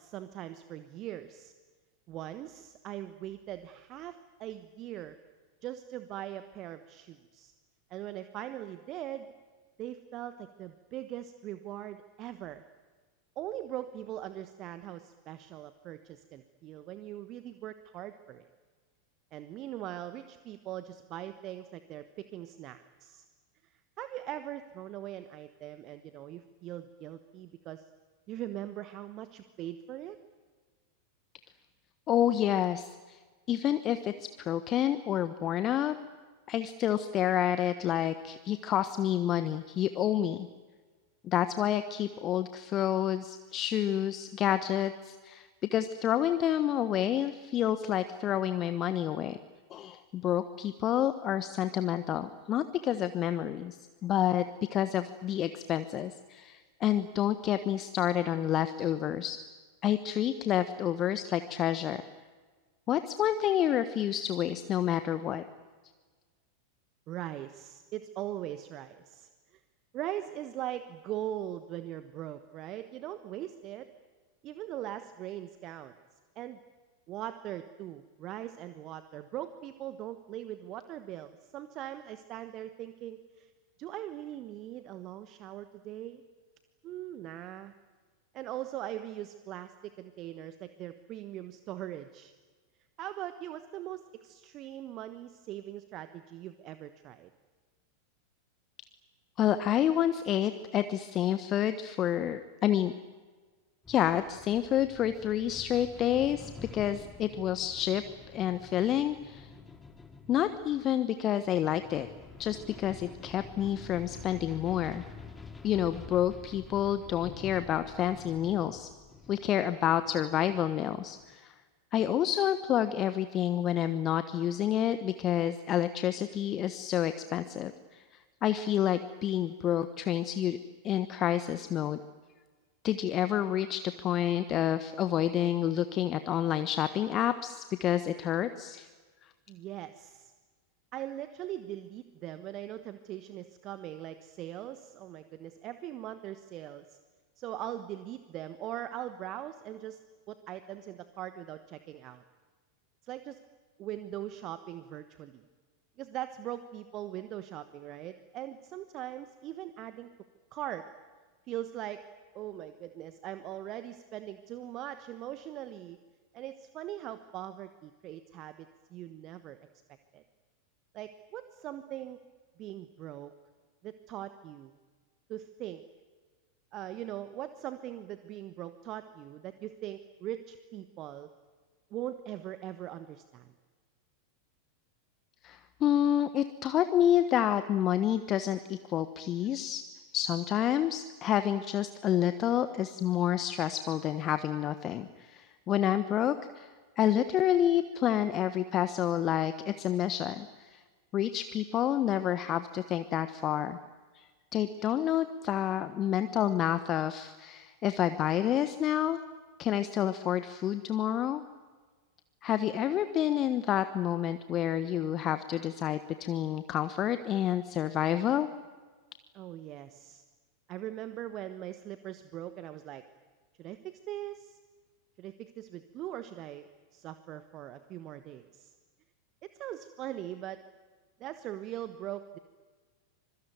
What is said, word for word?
sometimes for years. Once, I waited half a year just to buy a pair of shoes. And when I finally did, they felt like the biggest reward ever. Only broke people understand how special a purchase can feel when you really worked hard for it. And meanwhile, rich people just buy things like they're picking snacks. Have you ever thrown away an item and you know you feel guilty because you remember how much you paid for it? Oh, yes. Even if it's broken or worn up, I still stare at it like you cost me money, you owe me. That's why I keep old clothes, shoes, gadgets, because throwing them away feels like throwing my money away. Broke people are sentimental, not because of memories, but because of the expenses. And don't get me started on leftovers. I treat leftovers like treasure. What's one thing you refuse to waste no matter what? Rice. It's always rice. Rice is like gold when you're broke, right? You don't waste it. Even the last grains counts. And water too. Rice and water. Broke people don't play with water bills. Sometimes I stand there thinking, do I really need a long shower today? Hmm, nah. And also I reuse plastic containers like they're premium storage. How about you? What's the most extreme money saving strategy you've ever tried? Well, I once ate at the same food for, I mean, yeah, at the same food for three straight days because it was cheap and filling. Not even because I liked it, just because it kept me from spending more. You know, broke people don't care about fancy meals. We care about survival meals. I also unplug everything when I'm not using it because electricity is so expensive. I feel like being broke trains you in crisis mode. Did you ever reach the point of avoiding looking at online shopping apps because it hurts? Yes. I literally delete them when I know temptation is coming, like sales. Oh my goodness, every month there's sales. So I'll delete them or I'll browse and just put items in the cart without checking out. It's like just window shopping virtually. Because that's broke people window shopping, right? And sometimes even adding to cart feels like, oh my goodness, I'm already spending too much emotionally. And it's funny how poverty creates habits you never expected. Like, what's something being broke that taught you to think? Uh, you know, what's something that being broke taught you that you think rich people won't ever, ever understand? Mm, it taught me that money doesn't equal peace. Sometimes having just a little is more stressful than having nothing. When I'm broke, I literally plan every peso like it's a mission. Rich people never have to think that far. They don't know the mental math of if I buy this now, can I still afford food tomorrow? Have you ever been in that moment where you have to decide between comfort and survival? Oh, yes. I remember when my slippers broke and I was like, should I fix this? Should I fix this with glue or should I suffer for a few more days? It sounds funny, but that's a real broke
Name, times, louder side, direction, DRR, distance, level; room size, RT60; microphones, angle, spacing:
voice 1, 0.0-1.5 2.1-5.2 5.6-7.5 7.9-9.3 9.8-12.6 13.4-18.5 19.3-23.2 23.6-27.9 28.3-30.2 67.1-69.6 69.9-73.9 74.4-76.0 76.3-76.6 77.1-83.5 83.8-86.2 86.8-87.7 88.3-92.3 93.0-97.3 139.5-140.3 140.9-147.0 147.4-150.0 150.3-152.2 153.0-153.4 153.8-155.4 156.0-160.1 160.5-160.9 161.5-162.0 162.3-166.0 166.3-169.6 170.1-170.2 170.9-172.2 172.6-173.3 173.8-174.8 175.3-175.8 176.7-181.3 181.9-183.5 219.3-220.2 220.7-223.0 223.6-224.6 225.2-228.7 229.5-230.6 231.2-232.4, right 13 dB, 35° right, 11 dB, 1.2 m, -41 dB
voice 2, 32.1-33.2 33.5-36.0 36.5-40.5 41.2-49.4 49.7-59.4 59.8-62.0 62.9-65.4 99.4-102.9 103.9-108.0 108.3-109.5 110.3-112.1 112.4-115.0 115.6-118.9 119.3-121.6 121.9-128.0 128.4-130.6 130.8-132.0 132.8-138.9 185.4-189.8 190.1-196.7 197.0-200.8 201.1-203.8 204.1-209.2 209.6-211.4 212.4-218.5, left 11 dB, 30° left, 11 dB, 1.1 m, -29 dB
sound 1, 103.8-121.4, left 5 dB, 15° left, 2.6 m, -49 dB
25.5 x 22.5 x 9.3 m, 1.4 s
figure-of-eight pair, 90°, 0 cm